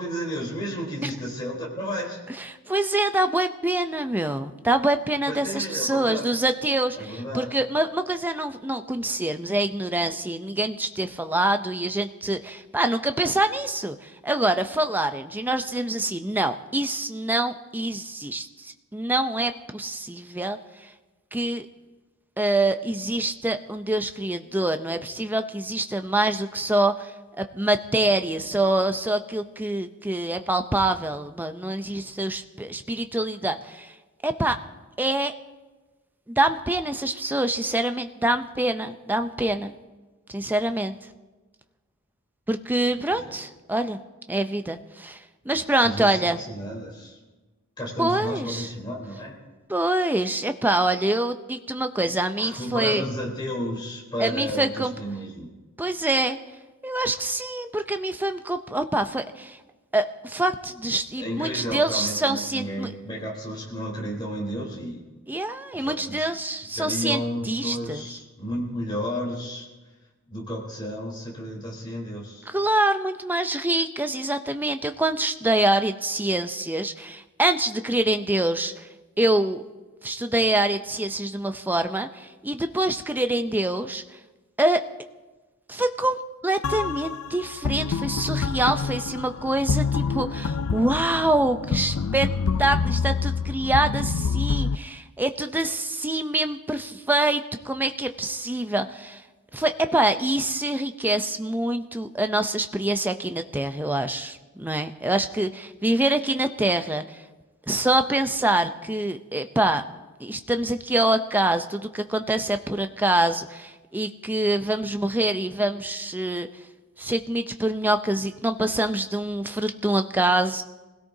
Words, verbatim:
de Deus, mesmo que exista céu, está para baixo. Pois é, dá bué pena, meu. Dá bué pena dessas pessoas, dos ateus. Porque uma, uma coisa é não, não conhecermos, é a ignorância, ninguém nos ter falado e a gente, pá, nunca pensar nisso. Agora, falarem-nos e nós dizemos assim, não, isso não existe. Não é possível que uh, exista um Deus Criador, não é possível que exista mais do que só a matéria, só, só aquilo que, que é palpável, não existe a espiritualidade. Epá, é... dá-me pena essas pessoas, sinceramente, dá-me pena, dá-me pena, sinceramente. Porque, pronto, olha, é a vida. Mas pronto, olha... Pois, pois, epá, olha, eu digo-te uma coisa, a mim foi... A mim foi como... Pois é... Eu acho que sim, porque a mim foi-me... Opa, foi... Uh, o facto de... E muitos deles são cientistas... Como é que há pessoas que não acreditam em Deus e... Yeah, e muitos deles são cientistas. Muito melhores do que o que são se acreditassem em Deus. Claro, muito mais ricas, exatamente. Eu quando estudei a área de ciências, antes de crer em Deus, eu estudei a área de ciências de uma forma e depois de crer em Deus, uh, foi completamente diferente, foi surreal, foi assim uma coisa tipo, uau, que espetáculo, está tudo criado assim, é tudo assim mesmo perfeito, como é que é possível? Foi, epá, isso enriquece muito a nossa experiência aqui na Terra, eu acho, não é? Eu acho que viver aqui na Terra, só a pensar que, epá, estamos aqui ao acaso, tudo o que acontece é por acaso, e que vamos morrer e vamos uh, ser comidos por minhocas e que não passamos de um fruto de um acaso,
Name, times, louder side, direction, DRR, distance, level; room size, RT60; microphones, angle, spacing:
voice 1, 0.0-2.2 5.3-6.3 6.9-7.6 43.1-43.3 45.8-47.2 47.8-49.4 52.4-55.5 61.2-65.1 65.7-66.3 66.7-69.6 70.3-72.5, equal, 20° left, -2 dB, 3.6 m, -32 dB
voice 2, 2.4-20.6 21.3-21.7 22.4-27.1 27.4-33.9 34.2-34.6 35.0-35.3 36.3-39.7 40.3-40.9 42.5-44.0 44.3-45.2 45.5-46.4 48.0-48.7 49.7-53.1 54.2-54.9 55.8-56.4 56.8-59.6 59.9-62.9 65.3-68.2 72.5-78.9 79.2-79.6 80.0-84.0 84.6-84.8 85.7-86.2 86.4-92.3 92.6-99.2 99.5-107.2 107.7-109.8 110.2-116.5 117.0-120.6, right 1 dB, 10° right, 8 dB, 0.5 m, -25 dB
sound 1, 86.6-94.8, left 5 dB, 80° left, 0.5 m, -27 dB
26.0 x 17.0 x 2.7 m, 1.2 s
head